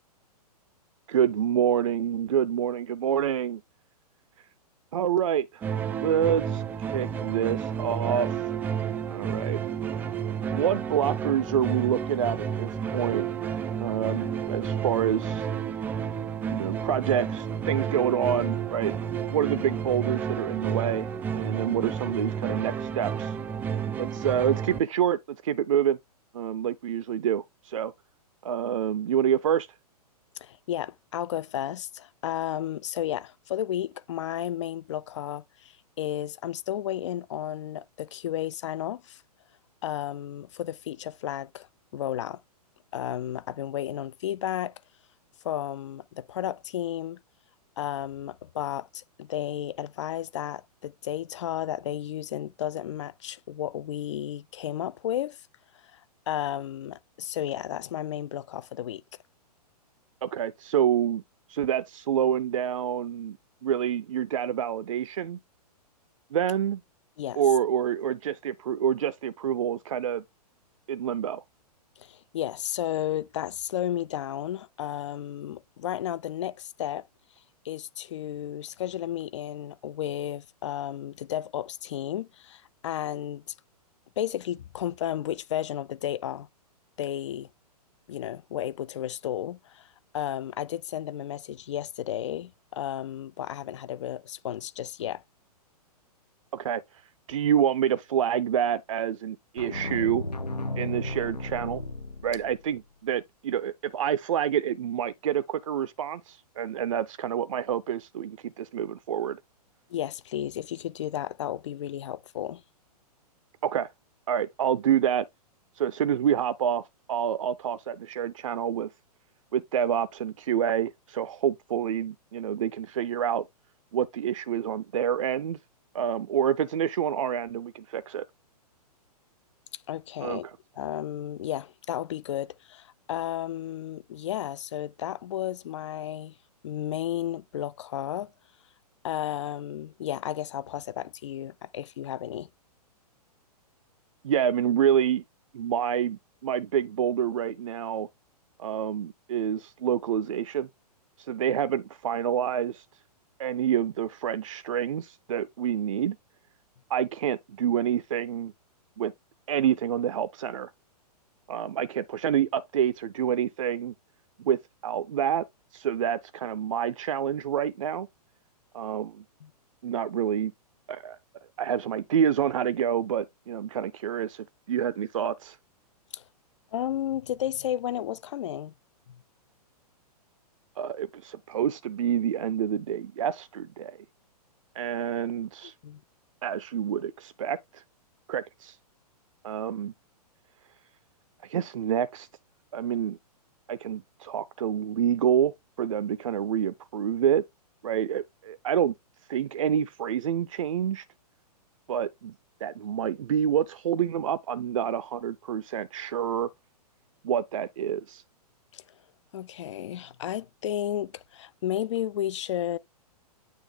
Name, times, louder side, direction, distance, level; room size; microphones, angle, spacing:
voice 1, 1.1-3.6 4.9-5.6 6.0-6.6 6.9-8.4 9.1-9.6 10.5-13.3 13.8-15.5 16.5-19.0 19.3-23.3 24.0-26.0 26.3-27.9 28.4-29.7 60.2-61.2 61.5-63.4 63.6-65.4 66.3-66.8 67.4-70.2 70.9-71.4 96.5-96.8 97.3-100.2 100.8-101.8 102.2-109.4 113.6-113.9 114.3-115.2 115.8-118.9 119.5-123.4 123.9-125.6 125.9-128.2 130.2-130.4 144.2-145.2 145.5-148.1 148.6-150.7 151.3-152.8 153.4-156.2 156.9-158.5 159.0-159.1 159.5-160.7 161.5-163.9 164.4-165.4 165.7-168.1 168.7-169.2 169.8-170.5 170.9-171.2 171.6-175.6 180.8-184.0 184.7-185.7 186.4-187.8 188.3-188.8 189.4-189.9 191.4-192.3 192.7-193.2 193.7-197.4 197.8-198.9 199.3-201.0 201.9-202.3 202.6-206.5 207.2-208.2, right 9 dB, 55° right, 0.6 m, -27 dB
sound 1, 5.6-24.8, right 8 dB, 10° right, 0.4 m, -31 dB
voice 2, 30.4-39.2 39.8-41.7 41.9-42.4 42.9-44.7 45.4-47.2 47.8-55.4 55.9-56.0 56.3-59.0 67.2-67.4 72.0-77.0 77.6-83.5 84.2-86.5 87.0-87.5 88.1-89.9 90.1-95.2 109.9-112.6 129.9-130.5 130.8-136.3 136.6-138.3 139.0-142.5 169.4-169.5 176.1-176.2 176.7-178.7 179.1-179.2 185.8-186.0 208.7-208.8 209.3-212.8, left 11 dB, 45° left, 0.6 m, -33 dB
sound 2, 99.6-102.7, left 2 dB, 80° left, 1.1 m, -34 dB
9.2 x 3.2 x 3.6 m
figure-of-eight pair, 115°, 21 cm